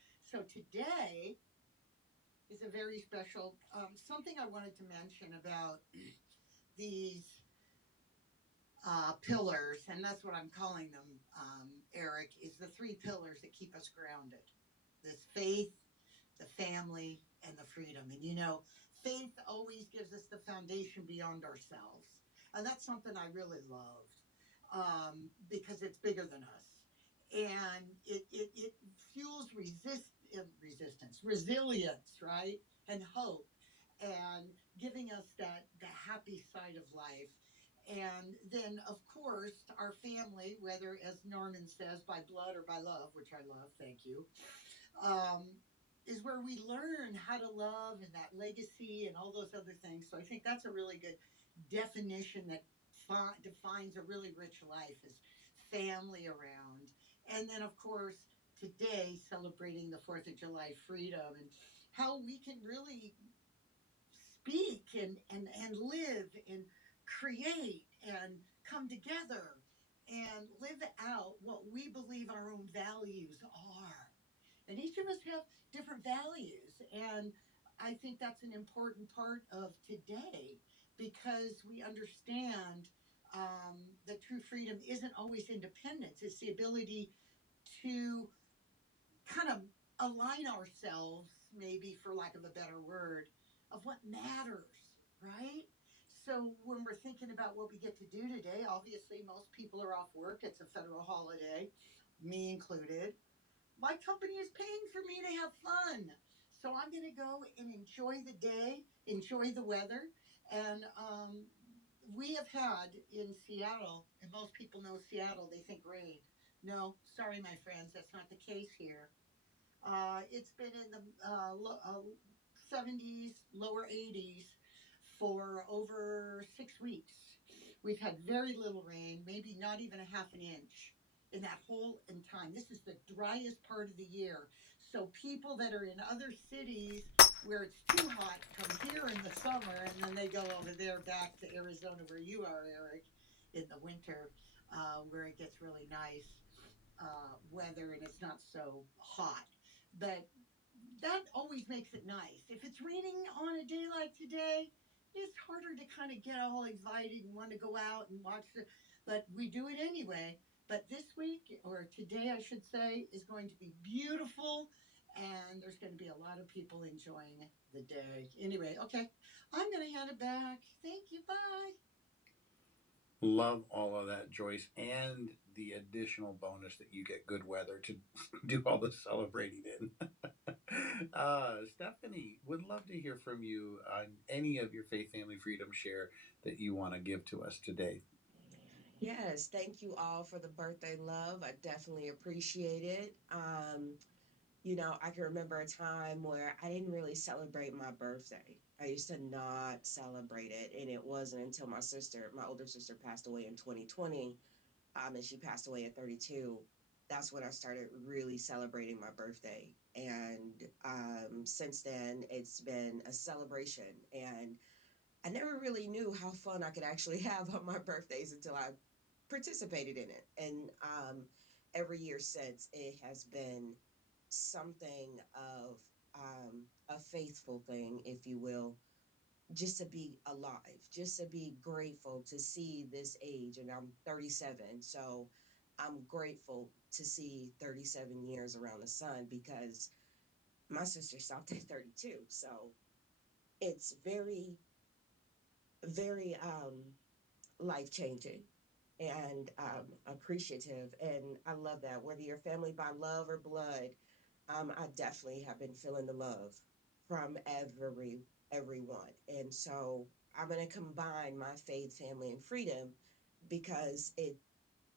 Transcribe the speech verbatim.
So today is a very special, um, something I wanted to mention about these uh, pillars, and that's what I'm calling them, um, Eric, is the three pillars that keep us grounded. This faith, the family, and the freedom. And you know, faith always gives us the foundation beyond ourselves. And that's something I really loved um, because it's bigger than us. And it, it, it fuels resist, resistance, resilience, right? And hope, and giving us that the happy side of life. And then, of course, our family, whether, as Norman says, by blood or by love, which I love, thank you, um, is where we learn how to love and that legacy and all those other things. So I think that's a really good definition that fi- defines a really rich life, is family around. And then, of course, today, celebrating the fourth of July freedom and how we can really speak and, and, and live and create and come together and live out what we believe our own values are. And each of us have different values. And I think that's an important part of today, because we understand um, that true freedom isn't always independence. It's the ability to kind of align ourselves, maybe for lack of a better word, of what matters, right? So when we're thinking about what we get to do today, obviously most people are off work. It's a federal holiday, me included. My company is paying for me to have fun. So I'm going to go and enjoy the day, enjoy the weather. And um, we have had in Seattle, and most people know Seattle, they think rain. No, sorry, my friends, that's not the case here. Uh, it's been in the uh, lo- uh, seventies, lower eighties for over six weeks. We've had very little rain, maybe not even a half an inch in that whole in time. This is the driest part of the year. So people that are in other cities where it's too hot come here in the summer, and then they go over there back to Arizona where you are, Eric, in the winter, uh, where it gets really nice uh, weather and it's not so hot. But that always makes it nice. If it's raining on a day like today, it's harder to kind of get all excited and want to go out and watch the, but we do it anyway. But this week, or today I should say, is going to be beautiful, and there's going to be a lot of people enjoying the day. Anyway, okay, I'm going to hand it back. Thank you, bye. Love all of that, Joyce, and the additional bonus that you get good weather to do all the celebrating in. uh, Stephanie, would love to hear from you on any of your Faith, Family, Freedom share that you want to give to us today. Yes, thank you all for the birthday love. I definitely appreciate it. Um, you know, I can remember a time where I didn't really celebrate my birthday. I used to not celebrate it, and it wasn't until my sister, my older sister, passed away in twenty twenty, um, and she passed away at thirty-two. That's when I started really celebrating my birthday. And um, since then, it's been a celebration. And I never really knew how fun I could actually have on my birthdays until I participated in it. And um, every year since, it has been something of um, a faithful thing, if you will, just to be alive, just to be grateful to see this age. And I'm thirty-seven, so I'm grateful to see thirty-seven years around the sun, because my sister stopped at thirty-two. So it's very, very um, life-changing and um, appreciative. And I love that. Whether you're family by love or blood, um, I definitely have been feeling the love from every everyone. And so I'm going to combine my faith, family, and freedom, because it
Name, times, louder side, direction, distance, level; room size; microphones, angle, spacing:
voice 1, 0.0-1.3 2.5-6.2 6.8-7.4 8.8-14.4 15.0-15.7 16.1-24.0 24.4-26.8 27.3-32.6 32.9-37.3 37.5-45.6 46.1-51.2 51.6-52.6 52.9-58.2 58.6-63.3 64.1-69.6 70.1-74.1 74.4-77.3 77.8-82.8 83.2-87.1 87.7-88.3 89.3-89.7 90.0-93.3 93.7-94.9 95.2-103.1 103.8-116.2 116.6-119.1 119.8-122.2 122.6-130.9 131.3-137.1 137.4-150.4 150.7-154.7 155.1-160.3 160.7-167.5 167.7-171.8, right 2 dB, 70° right, 1.6 m, -45 dB
sound 1, 135.8-136.0 136.4-142.4 142.6-142.9 143.2-148.2, left 8 dB, 60° left, 0.4 m, -38 dB
voice 2, 173.2-179.9 180.7-188.0, left 1 dB, 10° left, 0.7 m, -41 dB
voice 3, 188.4-194.0 194.6-204.4 204.9-206.6 207.1-214.9 215.2-218.8 219.3-223.7 224.3-225.8 226.1-228.7 229.5-239.9 240.7-242.7 243.6-244.6 245.8-246.9 247.6-248.5 249.0-253.9 254.5-256.6 257.1-258.2 258.5-260.1 260.3-262.9 263.4-264.3, right 3 dB, 40° right, 0.6 m, -45 dB
3.4 x 2.1 x 2.5 m
head